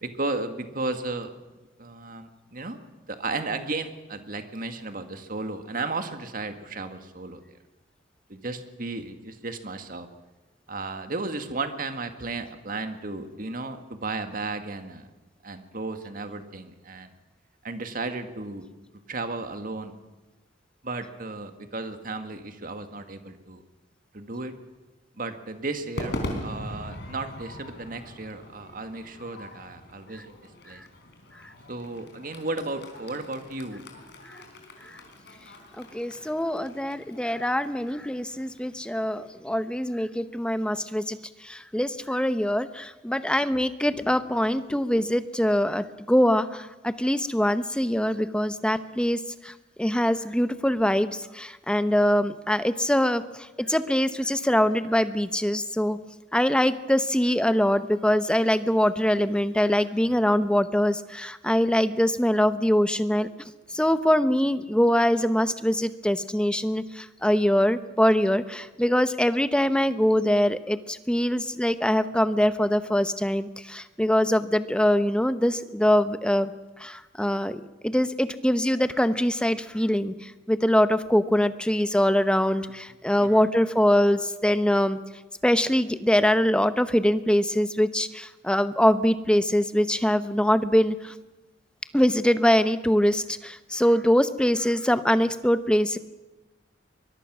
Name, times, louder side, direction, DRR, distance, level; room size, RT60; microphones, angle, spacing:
voice 1, 0.0-1.3 1.8-7.4 8.3-10.1 10.7-15.1 15.4-17.1 17.6-18.7 19.1-19.9 20.8-23.6 24.1-24.5 25.2-30.3 30.6-30.8 31.7-33.8 60.1-60.2 83.2-83.3, right 3 dB, 45° right, 8 dB, 1.8 m, -34 dB
Crowd / Fireworks, 26.0-40.4, left 1 dB, 60° left, 4.4 m, -41 dB
voice 2, 35.8-56.0 56.3-76.5 76.8-85.0 85.4-91.1 91.9-96.0, equal, 5° left, 12 dB, 0.8 m, -23 dB
24.0 x 21.5 x 6.2 m, 1.1 s
head